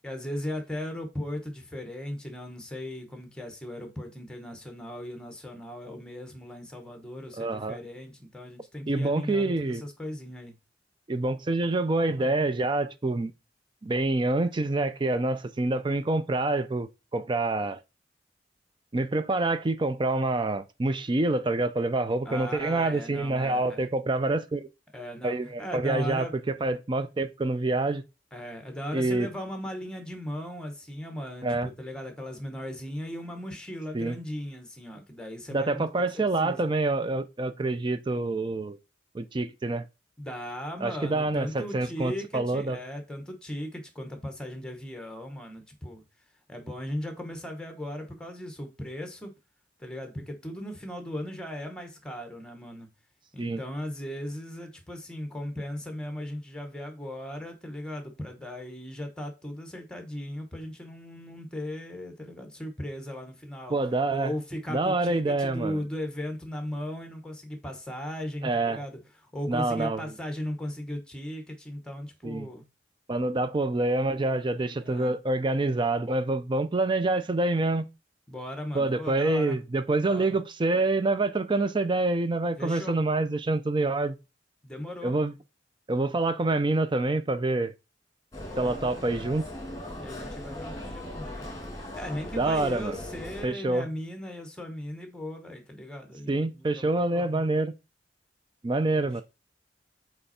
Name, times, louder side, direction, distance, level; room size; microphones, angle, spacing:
voice 1, 0.0-10.5 22.2-23.8 24.9-26.3 28.3-35.8 36.4-36.7 40.2-46.0 46.5-49.3 49.8-52.9 53.3-63.8 64.1-69.0 69.3-72.6 74.7-75.2 78.3-79.6 80.0-80.4 82.6-83.0 84.6-85.1 88.4-88.7 90.0-91.5 91.9-97.4 99.0-99.2, equal, 5° left, 1.2 m, -37 dB
voice 2, 7.4-7.8 8.9-9.8 11.1-13.3 13.8-17.8 18.9-24.7 25.2-28.0 28.9-29.3 31.4-31.7 33.9-34.2 35.5-38.8 39.1-39.9 40.8-42.8 53.4-53.6 63.7-64.3 64.7-65.8 68.4-68.8 69.5-70.0 72.2-72.5 73.1-77.9 78.7-84.2 85.0-85.3 85.9-87.7 88.6-89.5 92.3-93.0 93.4-93.9 96.3-97.7 98.6-99.2, right 2 dB, 25° right, 0.5 m, -27 dB
sound 1, 88.3-93.4, left 1 dB, 20° left, 1.9 m, -39 dB
5.6 x 4.4 x 4.2 m
head